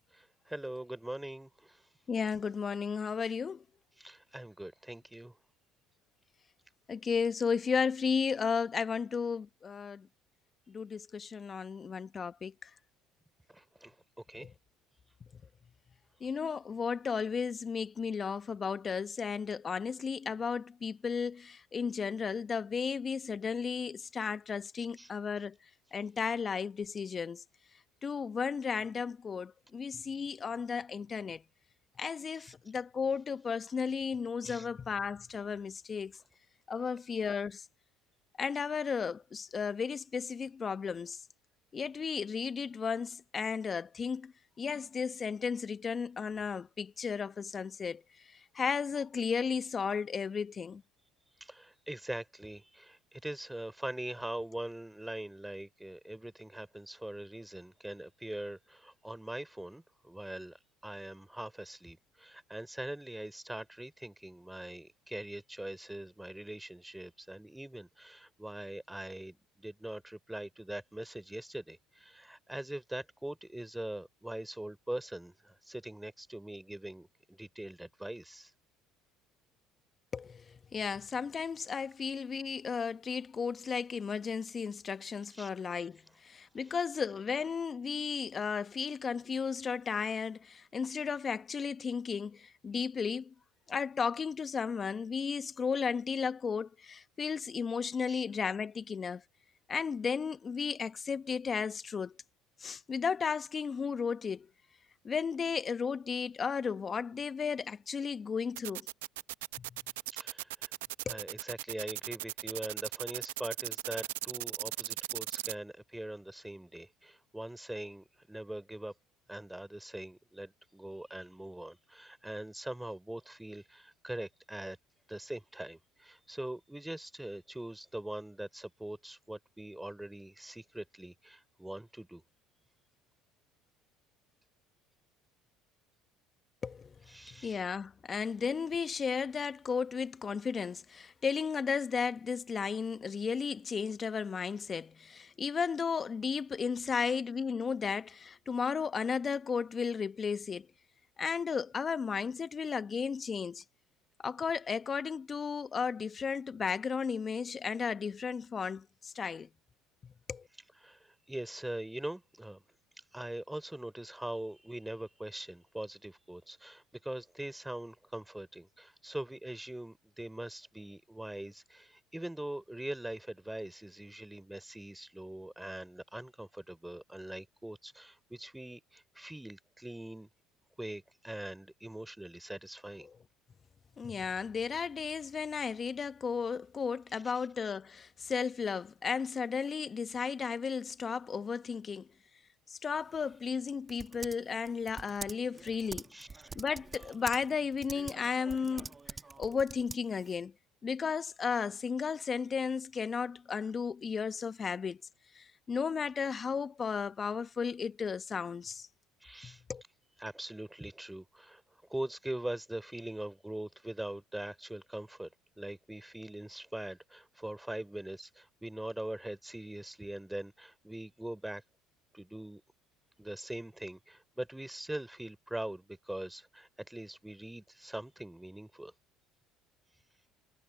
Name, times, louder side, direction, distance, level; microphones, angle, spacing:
voice 1, 0.1-1.8 4.0-5.4 13.5-13.9 14.3-14.5 24.8-25.1 32.4-32.5 34.4-34.7 51.4-78.5 85.3-85.5 98.1-98.2 110.1-110.7 111.1-118.9 119.3-124.8 125.1-132.2 137.1-137.6 146.9-147.1 160.8-162.6 163.1-180.3 180.8-183.1 196.1-196.3 209.2-209.6 210.2-211.6 211.9-215.3 215.6-221.6 222.1-222.6 223.2-228.9, right 1 dB, 5° right, 3.3 m, -42 dB
voice 2, 2.1-3.6 6.9-10.1 10.7-12.7 14.4-14.5 16.2-25.5 25.9-27.4 28.0-31.4 32.0-36.2 36.7-37.6 38.4-41.2 41.7-44.3 44.6-48.0 48.3-50.8 80.1-93.3 93.7-99.2 99.7-102.2 102.6-104.5 105.0-108.9 111.1-111.2 136.6-136.9 137.4-150.7 151.2-153.6 154.2-159.5 160.0-160.4 184.0-192.1 192.7-196.1 196.5-198.9 199.4-200.5 200.8-205.0 205.3-208.9 209.4-209.8, left 6 dB, 35° left, 1.0 m, -34 dB
sound 1, 108.5-115.5, right 18 dB, 80° right, 0.7 m, -37 dB
Typing, 193.0-200.4, right 4 dB, 25° right, 1.1 m, -47 dB
hypercardioid pair, 70°, 0 cm